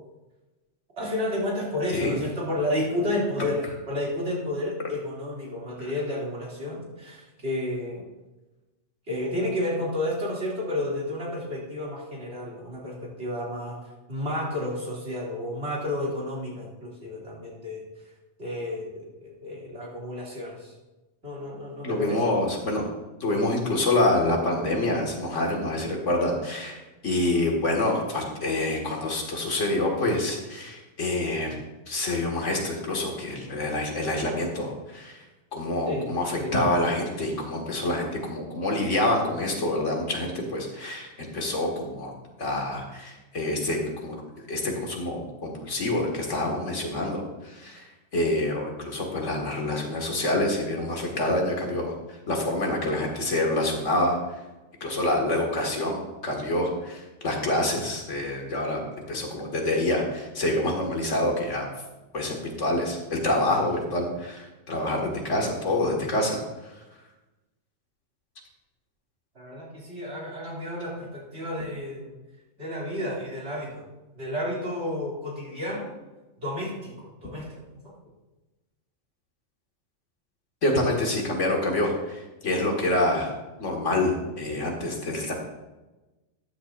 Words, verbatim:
Al final de cuentas por eso, ¿no es Sí, cierto? Por la disputa del poder, por la disputa del poder económico, material de acumulación, que, que tiene que ver con todo esto, ¿no es cierto? Pero desde una perspectiva más general, ¿no? Una perspectiva más macro social o macroeconómica inclusive también de, de, de- de las acumulaciones. ¿No, no, no, no lo crees? vimos, bueno, tuvimos incluso la, la pandemia hace unos años, no sé si recuerdas. Y bueno, pues, eh, cuando esto sucedió, pues eh, se vio más esto incluso que el, el ais- el aislamiento, cómo, cómo Sí, afectaba a la gente y cómo empezó la gente, cómo, cómo lidiaba con esto, ¿verdad? Mucha gente pues empezó como a eh, este, como este consumo compulsivo del que estábamos mencionando, eh, o incluso pues la- las relaciones sociales se vieron afectadas, ya cambió la forma en la que la gente se relacionaba, incluso la, la educación cambió, las clases, eh, y ahora empezó como desde ahí ya se vio más normalizado que ya pues ser virtuales, el trabajo virtual, trabajar desde casa, todo desde casa. la verdad es que sí, ha, ha cambiado la perspectiva de, de la vida y del hábito, del hábito cotidiano, doméstico, doméstico. Ciertamente sí, cambiaron, cambió, que es lo que era normal eh, antes del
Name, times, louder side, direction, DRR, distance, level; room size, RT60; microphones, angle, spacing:
voice 1, 1.0-3.6 3.9-8.0 9.1-13.8 14.1-17.8 18.4-20.7 21.2-22.2 35.9-36.1 36.3-36.5 69.3-72.1 72.6-73.8 74.1-75.9 76.4-77.9, left 1 dB, 50° right, -4 dB, 3.0 m, -31 dB
voice 2, 21.8-22.9 23.2-31.6 31.9-35.2 35.5-42.1 42.4-44.2 44.5-51.9 52.3-54.4 54.8-58.8 59.1-61.7 62.1-66.7 80.6-83.3 83.6-85.3, left 1 dB, 65° left, 0 dB, 2.2 m, -27 dB
13.5 x 9.8 x 2.6 m, 1.1 s
omnidirectional pair, 1.4 m